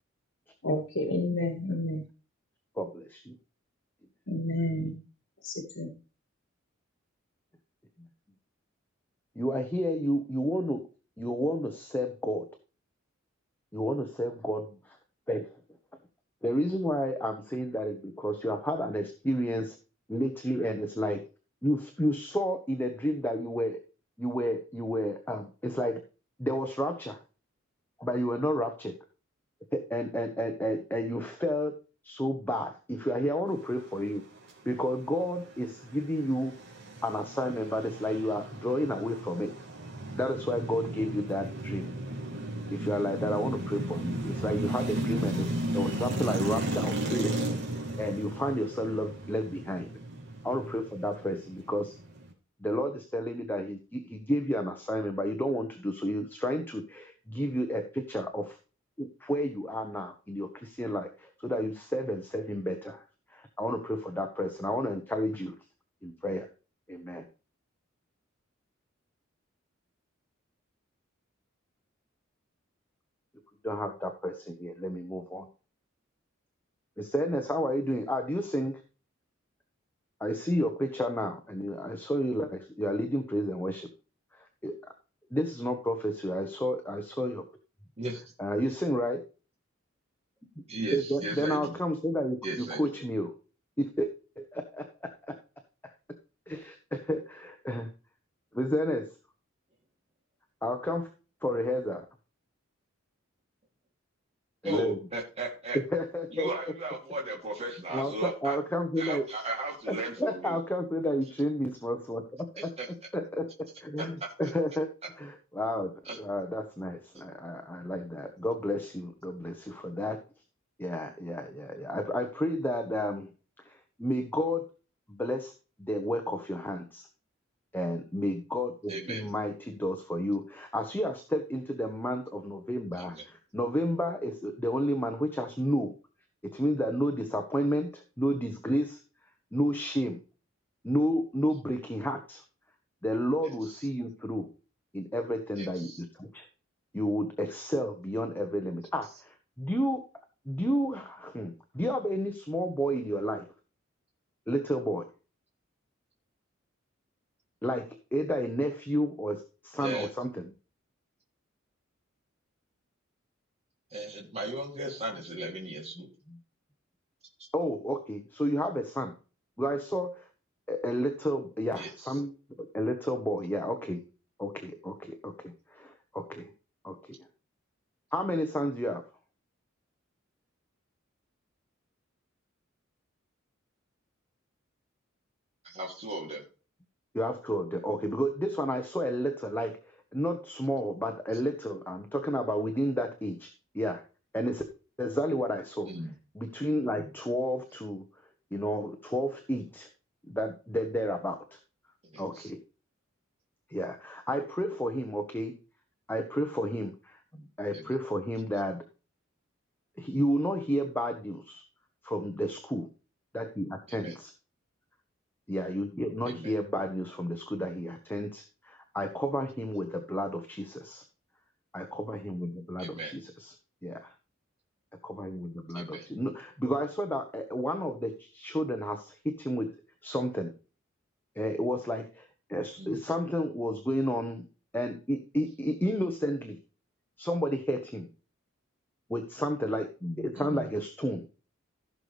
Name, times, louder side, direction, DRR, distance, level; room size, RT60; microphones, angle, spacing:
voice 1, 0.6-2.0 4.3-5.0 5.4-5.9, left 1 dB, 65° left, 6 dB, 1.9 m, -30 dB
voice 2, 2.8-3.3 9.4-10.8 11.2-12.5 13.7-15.0 15.3-15.5 16.4-19.7 20.1-21.2 21.6-23.8 24.2-26.0 26.4-27.2 28.0-29.0 29.7-31.7 32.0-34.2 34.6-36.5 37.0-39.5 40.1-41.9 42.7-47.5 48.0-49.9 50.4-52.0 52.6-58.6 59.0-63.0 63.3-65.5 66.0-66.5 66.9-67.2 73.6-75.5 77.0-78.8 80.2-83.9 84.3-84.9 85.3-87.4 88.1-89.2 90.9-93.3 93.8-94.1 94.4-95.4 96.5-97.9 98.5-99.1 100.6-101.1 101.4-102.0 104.6-105.1 105.7-106.5 107.9-109.3 109.9-113.5 113.8-114.9 115.1-120.2 120.8-123.3 123.7-124.6 125.1-125.5 125.8-127.1 127.7-135.9 136.4-139.0 139.5-140.2 140.8-142.4 143.0-144.5 144.9-146.5 146.9-150.0 150.4-153.4 154.5-155.1 157.6-157.8 158.1-160.5 166.0-166.1 167.5-169.1 169.6-170.3 170.7-174.0 174.4-176.5 176.8-177.3 178.1-179.0 187.1-189.7 190.1-194.0 194.3-194.7 195.0-195.9 196.3-198.0 198.5-199.9 200.3-201.6 202.2-202.6 203.7-205.5 206.1-208.8 210.0-211.6 212.0-212.9 213.3-214.3 215.5-221.0 221.7-223.5 223.8-224.1 225.0-229.7 230.0-230.5 231.3-234.4 234.7-236.6 237.2-238.1 239.1-241.3, equal, 10° left, 5 dB, 1.2 m, -31 dB
sound 1, 35.6-52.3, right 1 dB, 60° right, 4.0 m, -35 dB
voice 3, 90.7-91.7 92.4-92.9 104.6-105.8 106.3-108.6 109.0-110.6 112.6-112.9 114.0-114.3 116.0-116.2 117.1-117.2 128.9-129.3 133.0-133.2 143.4-143.8 145.6-146.0 159.8-160.1 163.9-166.1 171.8-172.2 185.6-186.4 195.9-196.1 202.1-202.5 207.7-207.9 214.0-214.1 216.2-216.5 222.8-223.2 225.7-226.1 232.8-233.0 240.4-240.7, right 2 dB, 30° right, -1 dB, 2.9 m, -36 dB
15.5 x 6.9 x 3.4 m, 0.33 s
head